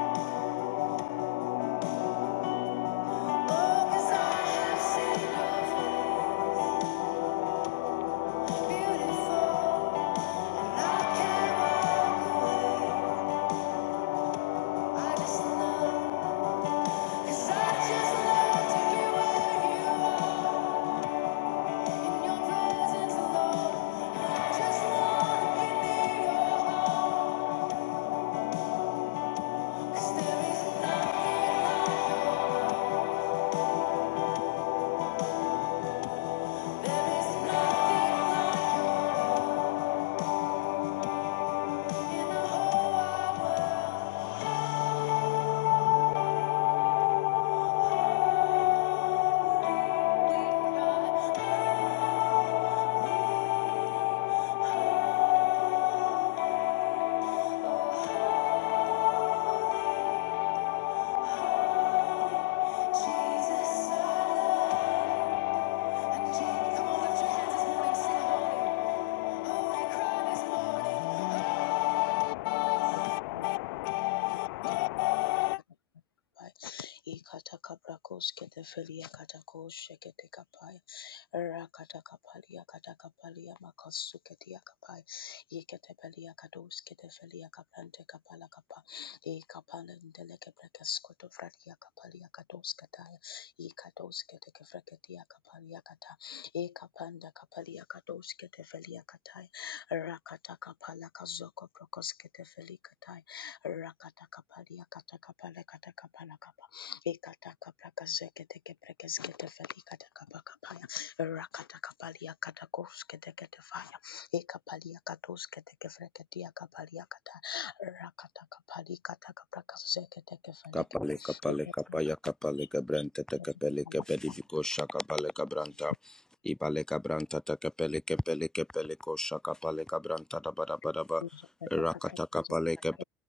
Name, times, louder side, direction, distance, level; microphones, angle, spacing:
voice 1, 0.0-75.6, left 22 dB, 70° left, 1.7 m, -29 dB
voice 2, 76.4-102.8 103.0-120.8 121.2-121.6 121.9-122.0 122.6-122.7 123.9-124.3 131.2-132.2, left 9 dB, 85° left, 4.1 m, -42 dB
voice 3, 120.7-121.7 121.9-125.9 126.4-131.2 131.7-133.0, left 1 dB, 5° left, 1.4 m, -33 dB
hypercardioid pair, 75°, 12 cm